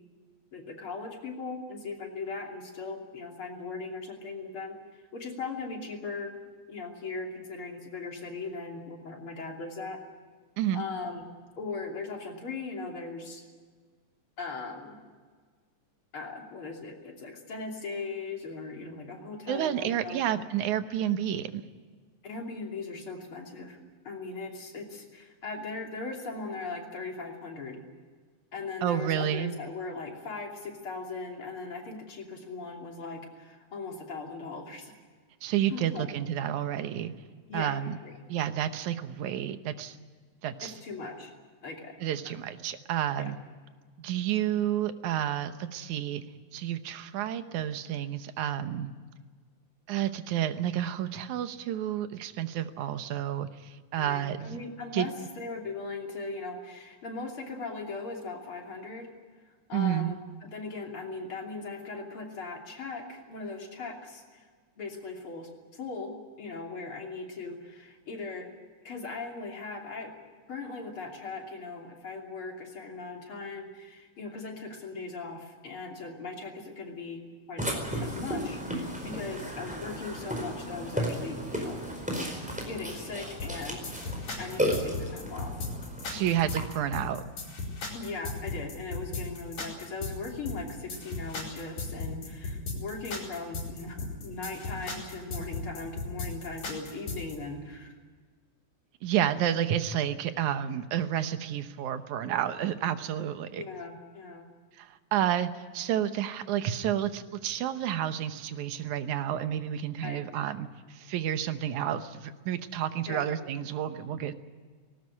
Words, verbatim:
with the college people and see if I can do that and still, you know, find boarding or something with them, which is probably gonna be cheaper, you know, here considering it's a bigger city than where my dad lives at. Mhm. Um, or there's option three, you know, there's um uh what is it? It's extended stays or you know, like a What hotel about an type Air yeah, thing. an Airbnb? Airbnbs are so expensive. I mean, it's it's uh, there there was some on there like thirty-five hundred. And then Oh, there was others really? that were like five, six thousand, and then I think the cheapest one was like almost a thousand dollars. So you did look into that already. Yeah, Um, yeah, that's like way that's it's that's too much. Like, it is uh, too much. yeah. Um, do you uh, let's see. So you've tried those things. Um, uh, t- t- like a hotel's too expensive also. Yeah, Uh, I mean, did unless they would be willing to, you know, the most I could probably go is about five hundred. Mhm. Um, but then again, I mean, that means I've got to put that check, one of those checks, basically full, full, you know, where I need to either, because I only have, I currently with that check, you know, if I work a certain amount of time, you know, because I took some days off, and so my check isn't going to be quite as, as much because I was working so much that I was actually, you know, getting sick and I needed to take the time off. so you had like burnout? Yeah, I did, and it was getting really bad because I was working like sixteen-hour shifts and working from n- nighttime to morning time to morning time to evening, and Yeah, that like it's like um, a recipe for burnout. Absolutely. yeah, yeah, Uh, so the h- like so let's let's shelve the housing situation right now, and maybe we can kind of okay, um figure something out. F- Maybe to talking through other yeah, things, we'll g- we'll get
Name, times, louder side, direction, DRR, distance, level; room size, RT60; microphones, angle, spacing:
voice 1, 0.5-6.3 6.7-10.0 10.7-11.2 11.6-13.4 14.4-15.0 16.1-20.2 22.2-23.8 24.0-27.8 28.5-35.0 35.7-36.1 37.5-38.1 40.6-41.3 41.6-42.0 43.2-43.3 53.9-59.1 59.5-64.5 64.8-68.5 68.8-70.2 70.5-77.7 78.0-81.8 82.7-83.8 84.4-85.6 87.9-97.9 103.6-104.5 110.0-110.2 113.1-113.3, left 3 dB, 45° left, 1 dB, 3.7 m, -39 dB
voice 2, 19.5-21.6 28.8-29.5 35.4-37.1 37.5-38.0 38.3-40.0 40.4-40.7 42.0-43.4 44.0-46.2 46.5-48.9 49.9-54.6 54.9-55.1 59.7-60.1 86.1-87.2 99.0-103.6 104.8-114.3, right 10 dB, 90° right, 10 dB, 2.5 m, -30 dB
Burping eructation, 77.6-86.6, equal, ahead, 4.5 m, -34 dB
sound 1, 83.4-97.4, left 3 dB, 75° left, 5.8 m, -36 dB
19.5 x 18.0 x 9.7 m, 1.5 s
omnidirectional pair, 3.3 m